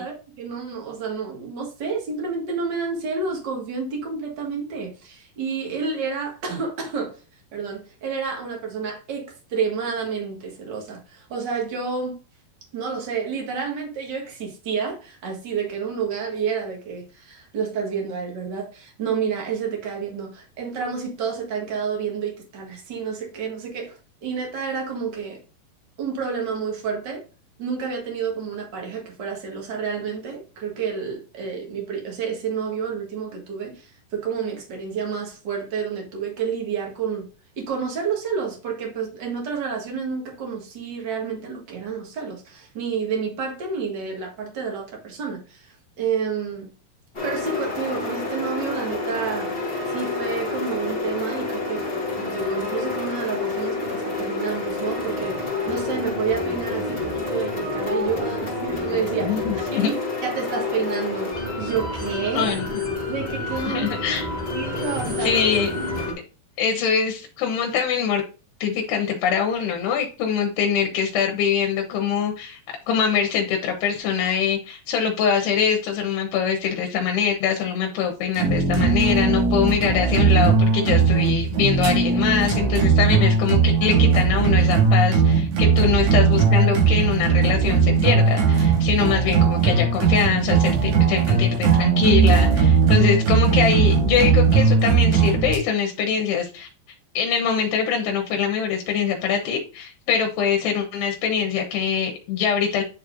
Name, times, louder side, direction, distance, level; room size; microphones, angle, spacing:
voice 1, 0.0-7.2 7.5-12.2 12.7-25.4 26.0-27.2 27.6-37.3 37.6-46.7 47.2-51.9 52.2-59.4 59.7-59.9 60.2-62.5 63.1-63.9 64.5-65.3, right 6 dB, 50° right, 1.3 m, -29 dB
sound 1, 47.1-66.1, left 2 dB, 45° left, 0.7 m, -28 dB
voice 2, 59.3-59.9 62.3-62.7 63.7-64.3 65.2-65.7 66.6-68.2 68.6-72.6 72.9-96.7 97.1-102.8, left 7 dB, 80° left, 3.0 m, -23 dB
sound 2, 78.4-95.6, right 5 dB, 85° right, 3.8 m, -18 dB
10.0 x 4.2 x 2.5 m
omnidirectional pair, 4.7 m